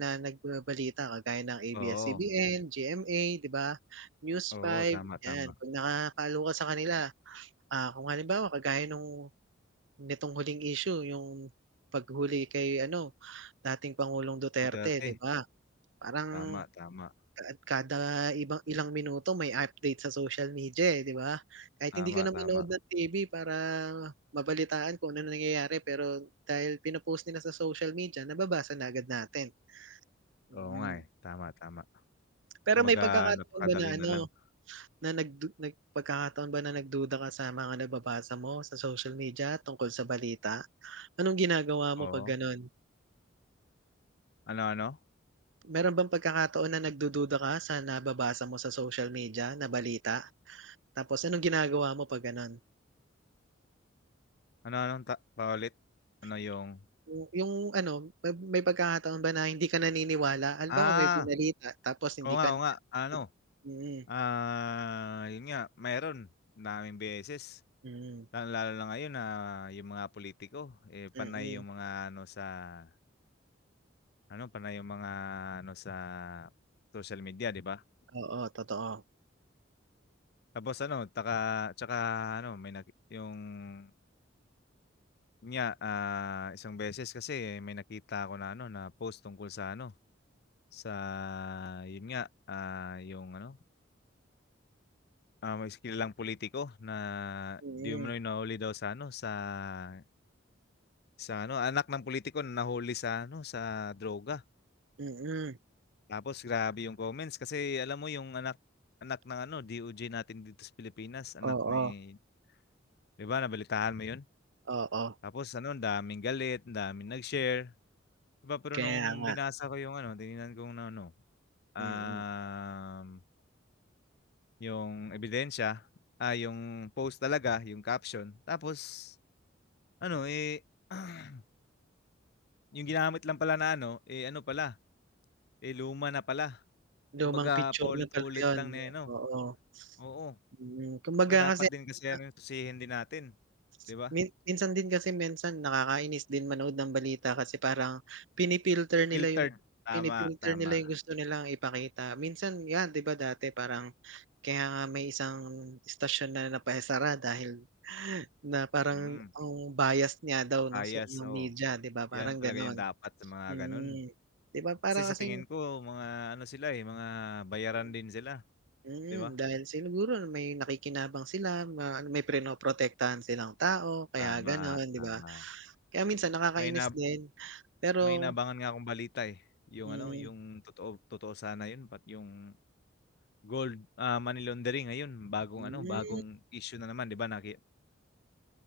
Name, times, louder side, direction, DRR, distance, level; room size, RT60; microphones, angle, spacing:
voice 1, 0.0-9.3 10.0-11.5 11.9-15.4 16.0-16.6 17.4-30.0 30.5-31.0 32.7-34.3 34.7-42.7 45.6-52.6 57.1-62.6 63.6-64.1 67.8-68.3 71.1-71.6 78.1-79.0 97.6-98.1 105.0-105.6 111.4-111.9 114.7-115.1 118.7-119.4 121.8-122.2 137.1-139.9 140.6-141.7 142.1-142.2 144.1-149.5 149.9-162.8 163.5-164.1 164.5-165.4 168.8-178.3 179.8-180.3 185.6-186.2, right 4 dB, 75° right, 0.9 m, -33 dB
voice 2, 1.7-2.2 4.5-5.5 14.7-15.1 16.3-17.1 21.9-22.6 30.5-31.8 32.8-34.3 42.0-42.3 44.5-45.0 54.6-55.7 56.2-56.8 60.7-61.3 62.2-63.3 64.1-66.3 66.6-67.6 68.3-72.9 74.3-76.5 76.9-77.8 80.5-82.8 83.1-83.9 85.4-89.9 90.7-93.6 95.4-100.0 101.2-104.4 106.1-108.6 109.0-112.2 113.2-114.2 115.2-117.7 118.4-121.1 121.7-123.2 124.6-125.9 126.2-129.1 130.0-130.6 130.9-131.4 132.7-134.8 135.6-136.6 137.2-139.1 140.0-140.4 141.4-143.3 143.9-144.1 149.1-149.5 149.9-150.8 158.9-159.3 160.7-161.5 162.1-162.9 163.2-164.0 164.9-168.4 169.1-169.4 174.2-175.4 176.6-176.9 178.0-179.4 179.7-182.5 183.4-187.6, left 6 dB, 55° left, 0.5 m, -36 dB
open air
head